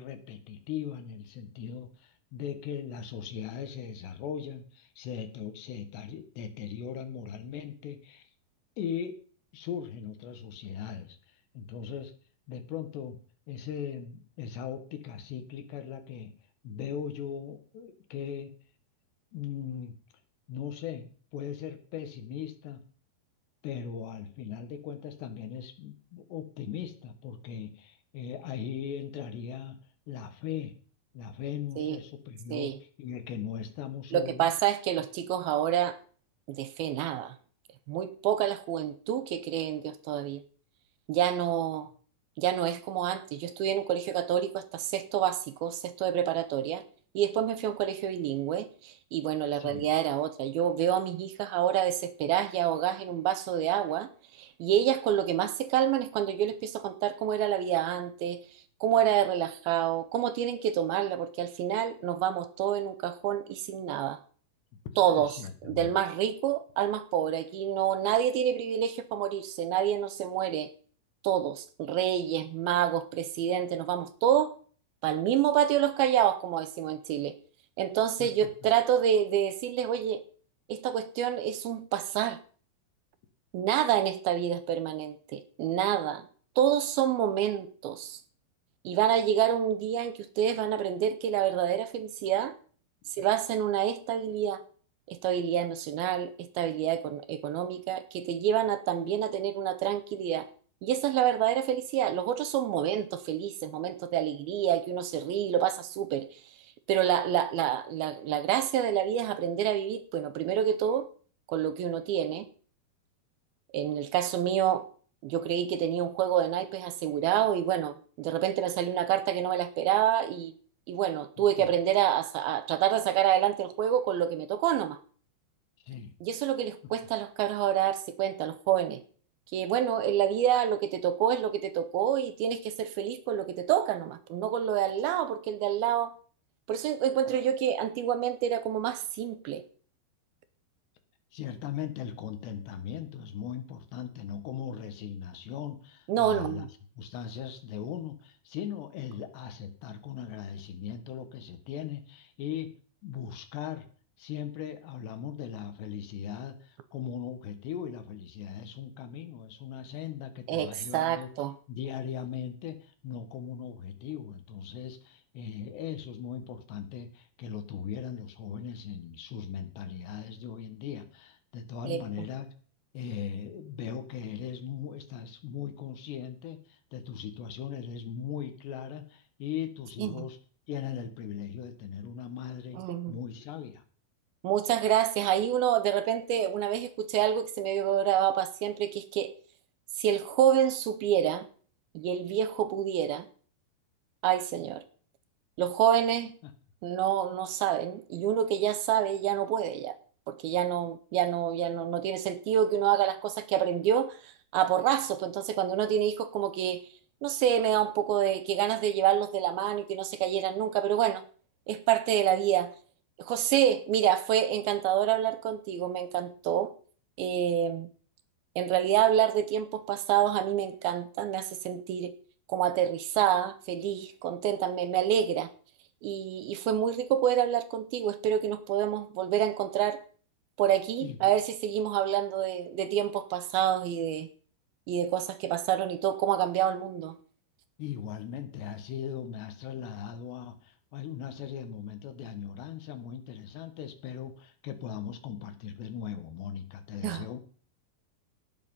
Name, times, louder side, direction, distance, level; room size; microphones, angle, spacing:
voice 1, 0.0-8.3 8.8-9.2 9.5-11.2 11.6-12.1 12.5-13.2 13.5-16.3 16.6-18.5 19.3-20.0 20.5-22.9 23.6-29.8 30.1-30.7 31.1-34.5 49.5-49.9 65.1-65.9 78.2-78.3 121.4-121.7 125.9-126.1 141.3-146.7 147.0-152.8 153.0-153.9 154.2-161.3 161.7-172.5 172.9-180.4 180.7-182.8 183.1-183.8 196.4-196.5 231.0-231.3 237.8-247.4, left 9 dB, 85° left, 3.6 m, -39 dB
voice 2, 34.1-36.0 36.5-37.3 37.9-40.4 41.1-41.9 42.4-46.8 47.2-54.1 54.4-58.4 58.8-64.2 65.0-70.7 71.2-74.5 75.0-77.3 77.8-80.2 80.7-82.4 83.5-86.2 86.6-88.2 88.9-92.5 93.2-94.6 95.1-100.5 100.8-106.3 106.9-111.1 111.5-112.5 113.7-114.9 115.2-120.5 120.9-125.0 126.2-129.0 129.5-136.1 136.7-139.6 146.1-146.7 160.5-161.5 171.8-172.0 180.0-180.3 182.8-183.1 184.4-189.3 190.0-191.5 192.0-193.3 194.2-194.8 195.6-196.3 196.8-200.0 200.3-204.2 204.5-206.8 207.2-211.2 211.7-212.7 213.2-216.7 217.2-217.9 218.6-222.1 222.5-225.5 226.0-230.0 230.6-234.3 234.9-237.2 247.0-247.2, right 10 dB, 80° right, 2.4 m, -27 dB
18.0 x 7.6 x 5.5 m
omnidirectional pair, 4.8 m